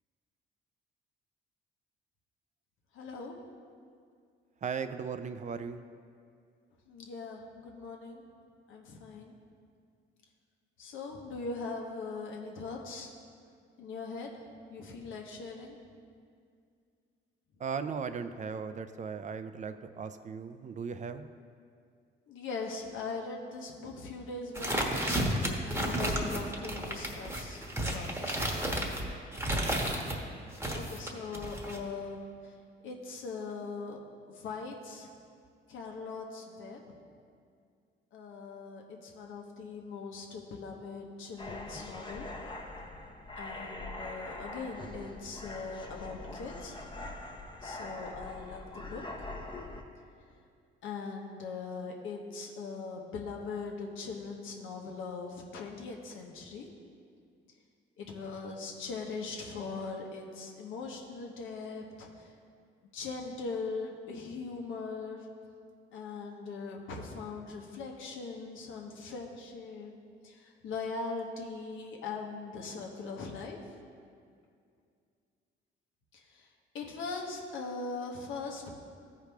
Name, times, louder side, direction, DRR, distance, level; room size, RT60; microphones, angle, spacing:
voice 1, 2.9-3.4 6.9-8.2 8.7-9.3 10.8-13.1 13.8-14.3 14.7-15.8 22.3-24.8 25.6-28.4 30.7-32.5 32.8-34.0 34.3-35.1 35.7-36.8 38.1-42.3 43.4-46.8 47.6-49.0 50.8-56.7 58.0-62.3 62.9-65.3 65.9-69.9 70.2-73.6 76.1-76.5 76.7-78.7, left 4 dB, 85° left, 1 dB, 1.1 m, -40 dB
voice 2, 4.6-5.8 17.6-21.3, right 6 dB, 40° right, 10 dB, 0.4 m, -37 dB
sound 1, 24.5-30.2 30.6-31.8, right 1 dB, 10° right, 1.1 m, -32 dB
sound 2, 41.4-49.8, left 2 dB, 25° left, 0.8 m, -43 dB
14.0 x 4.8 x 3.5 m, 2.3 s
cardioid pair, 90°, 20 cm